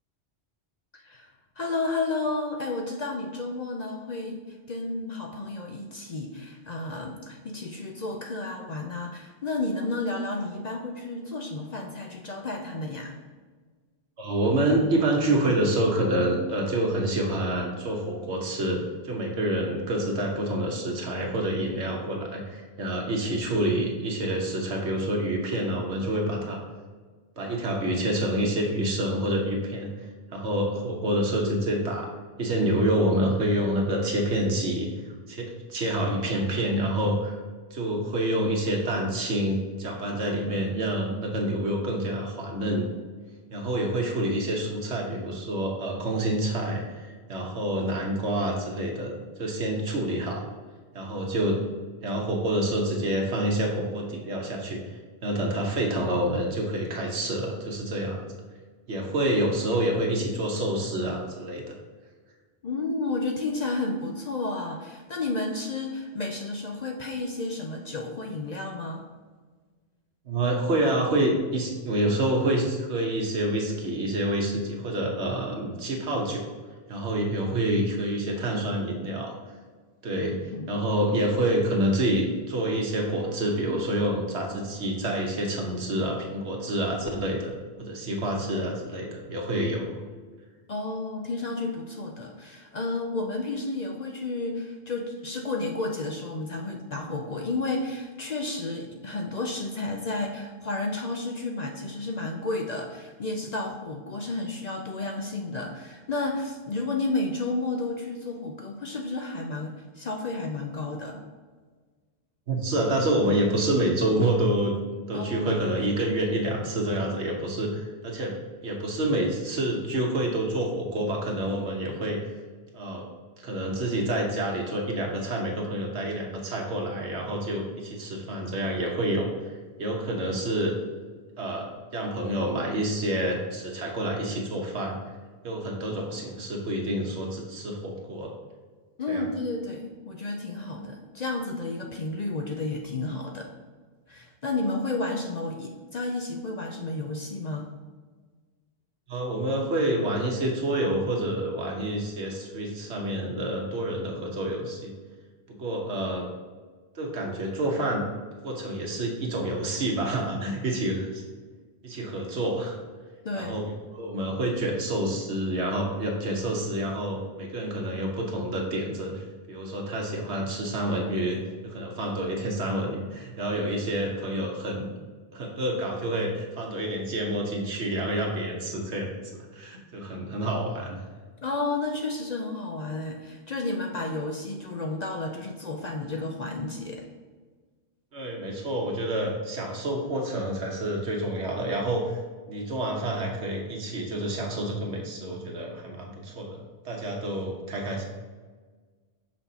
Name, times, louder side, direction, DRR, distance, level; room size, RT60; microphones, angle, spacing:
voice 1, 0.9-13.1 62.6-69.1 80.5-80.8 90.7-111.2 115.1-115.6 139.0-143.5 144.1-147.7 163.2-163.6 181.4-187.1, left 2 dB, 50° left, 2 dB, 0.6 m, -32 dB
voice 2, 14.2-26.6 27.4-32.1 32.4-34.9 35.3-37.4 37.7-42.9 43.5-50.5 50.9-51.6 52.0-58.3 58.9-61.8 70.2-76.5 76.9-79.3 80.0-87.5 87.8-90.0 112.5-114.7 115.1-118.4 118.6-122.2 122.7-123.1 123.4-129.5 129.8-130.8 131.4-135.0 135.4-138.3 139.1-139.3 149.1-154.9 155.5-156.3 156.9-158.0 158.4-161.2 161.8-162.8 163.3-163.6 163.9-174.9 175.3-181.0 188.1-192.2 192.5-198.1, right 1 dB, 80° right, 0 dB, 1.4 m, -28 dB
6.2 x 5.7 x 2.8 m, 1.4 s
omnidirectional pair, 1.1 m